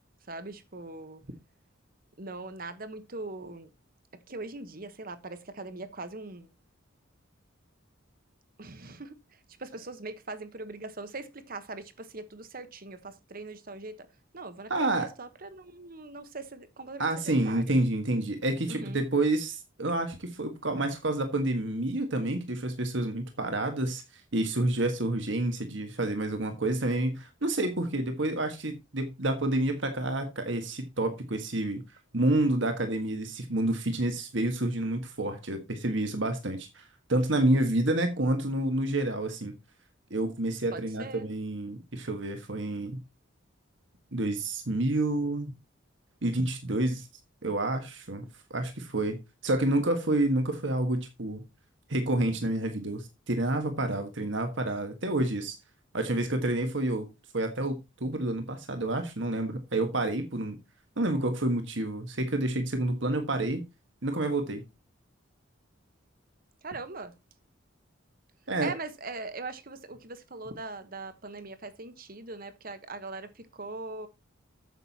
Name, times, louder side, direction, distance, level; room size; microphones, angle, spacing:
voice 1, 0.3-1.2 2.2-3.7 4.3-6.5 8.6-14.1 14.3-17.6 18.7-19.1 40.7-41.3 66.6-67.1 68.6-74.1, right 3 dB, 45° right, 1.2 m, -41 dB
voice 2, 14.7-15.1 17.0-24.0 24.3-31.8 32.1-39.5 40.1-43.0 44.1-45.5 46.2-47.1 47.4-48.2 48.5-49.2 49.4-51.4 51.9-55.6 55.9-57.1 57.3-60.6 61.0-63.6 64.0-64.6 68.5-68.7, right 1 dB, 65° right, 1.6 m, -29 dB
9.0 x 7.6 x 4.2 m
head